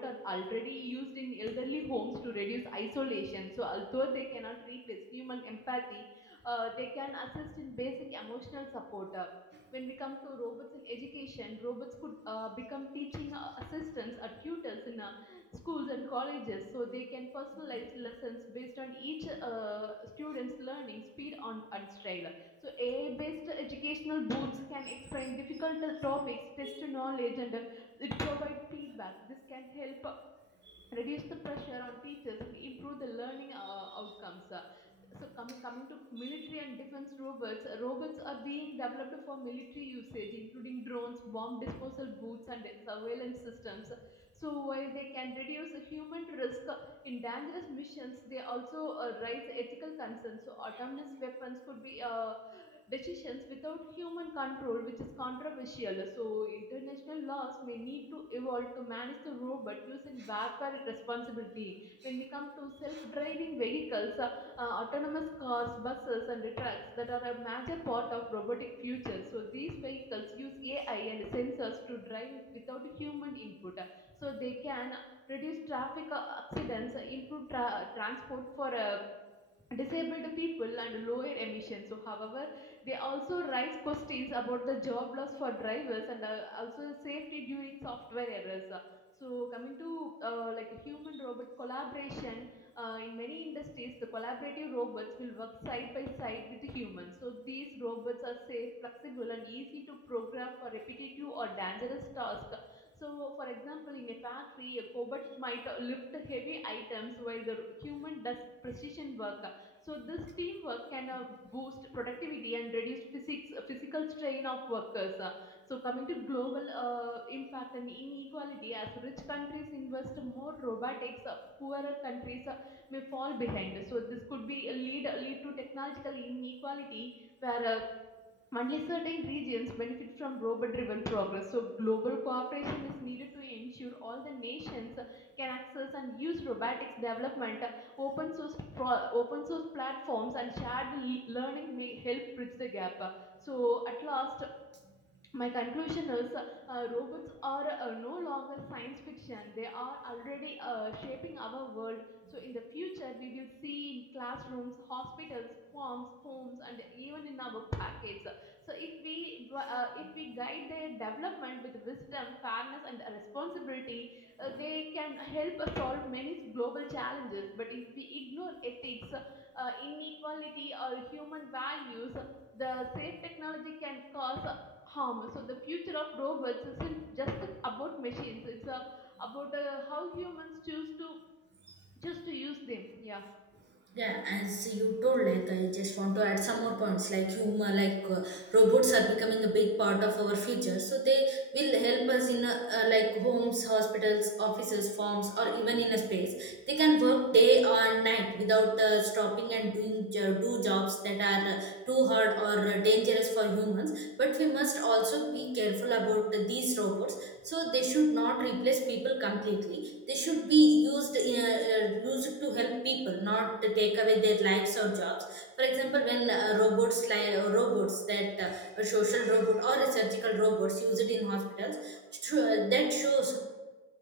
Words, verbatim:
are already used in elderly homes to reduce isolation. So although they cannot replace human empathy, uh, they can assist in basic emotional support. Uh, when we come to robots in education, robots could uh, become teaching uh, assistants or tutors in uh, schools and colleges, so they can personalize lessons based on each uh, student's learning speed on and style. So A I-based educational books can explain difficult topics, test knowledge, and uh, it provides feedback. This can help uh, reduce the pressure on teachers and improve the learning uh, outcomes. Uh, So coming, coming to military and defense robots, uh, robots are being developed for military usage, including drones, bomb disposal boots, and surveillance systems. So while they can reduce human risk in dangerous missions, they also uh, raise ethical concerns. So autonomous weapons could be uh, decisions without human control, which is controversial. So international laws may need to evolve to manage the robot using warfare responsibility. When we come to self-driving vehicles, uh, uh, autonomous cars, buses, and trucks that are a major part of robotic future. So these vehicles use A I and sensors to drive without human input. So they can reduce traffic uh, accidents, improve tra- transport for uh, disabled people, and lower emissions. So however, they also raise questions about the job loss for drivers and uh, also safety during software errors. So coming to uh, like human robot collaboration, uh, in many industries the collaborative robots will work side by side with the humans. So these robots are safe, flexible, and easy to program for repetitive or dangerous tasks. So, for example, in a factory, a cobot might lift heavy items while the human does precision work. So, this teamwork can uh, boost productivity and reduce physics, physical strain of workers. So, coming to global uh, impact and inequality, as rich countries invest more robotics, uh, poorer countries uh, may fall behind. So, this could be a lead lead to technological inequality, where uh, only certain regions benefit from robot-driven progress. So global cooperation is needed to ensure all the nations can access and use robotics development. Open source, pro- open source platforms and shared le- learning may help bridge the gap. So at last, my conclusion is uh, robots are uh, no longer science fiction. They are already uh, shaping our world. So in the future, we will see in classrooms, hospitals, farms, homes, and even in our pockets. So if we uh, if we guide their development with wisdom, fairness, and responsibility, uh, they can help us solve many global challenges. But if we ignore ethics, uh, inequality, or human values, the safe technology can cause harm. So the future of robots isn't just about machines. It's uh, about uh, how humans choose to choose to use them. Yeah. Yeah, as you told, like I just want to add some more points. Like human, like uh, robots are becoming a big part of our future. So they will help us in uh, uh, like homes, hospitals, offices, farms, or even in a space. They can work day or night without uh, stopping and doing jo- do jobs that are uh, too hard or uh, dangerous for humans. But we must also be careful about uh, these robots. So they should not replace people completely. They should be used in a, uh, used to help people, not to take away their lives or jobs. For example, when uh, robots like uh, robots that uh, a social robot or a surgical robots used in hospitals, tr- that shows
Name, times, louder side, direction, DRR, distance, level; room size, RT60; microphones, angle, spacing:
voice 1, 0.0-9.3 9.7-30.1 30.9-43.3 43.6-46.7 47.0-75.0 75.3-79.0 79.7-88.8 89.2-98.7 99.0-102.4 102.7-108.4 108.6-121.3 121.6-127.9 128.5-144.5 145.3-152.0 152.3-155.5 155.7-172.2 172.5-174.6 174.9-181.2 182.0-183.3, left 1 dB, 10° left, 1 dB, 0.6 m, -40 dB
voice 2, 33.6-34.0 36.2-36.5 183.9-223.4, right 2 dB, 35° right, 3 dB, 0.9 m, -28 dB
8.0 x 4.0 x 3.1 m, 1.2 s
cardioid pair, 90°, 30 cm